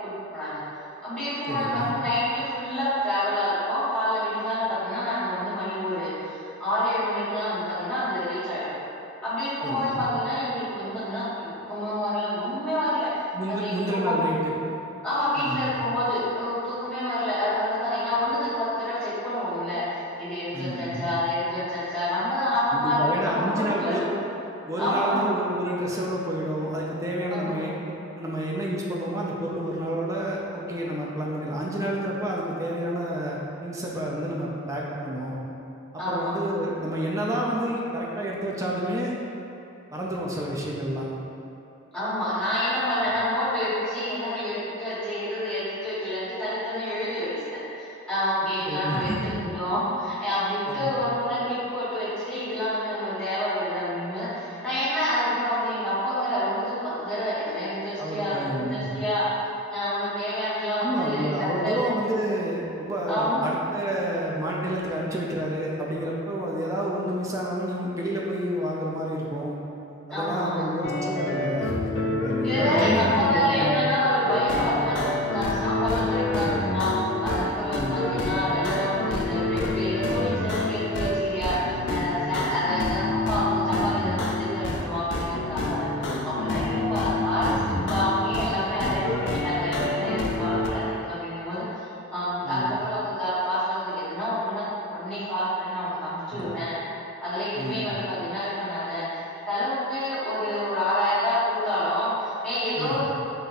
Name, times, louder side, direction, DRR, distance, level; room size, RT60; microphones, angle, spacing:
voice 1, 0.0-0.6 1.0-8.7 9.2-13.1 13.5-13.7 14.0-14.3 15.0-19.8 20.2-23.9 24.8-25.2 27.3-27.6 36.0-36.4 41.9-51.4 51.7-59.2 59.7-61.8 63.1-63.5 70.1-70.6 72.4-85.9 86.2-96.8 97.2-103.0, left 1 dB, 5° left, -14 dB, 1.3 m, -28 dB
voice 2, 1.5-1.9 9.6-10.1 13.3-14.5 15.3-15.7 20.5-21.1 22.7-24.1 24.7-35.4 35.9-39.1 39.9-41.1 43.0-43.1 48.4-49.4 50.6-50.9 58.0-58.9 60.8-69.6 70.1-73.8 77.7-78.1 88.8-89.1 92.4-92.7 96.3-96.5 97.6-97.9 102.8-103.0, right 1 dB, 15° right, -4 dB, 0.4 m, -29 dB
sound 1, 70.8-84.8 85.1-88.5 88.8-90.7, left 2 dB, 60° left, 0.4 m, -28 dB
3.3 x 2.6 x 3.9 m, 2.8 s
head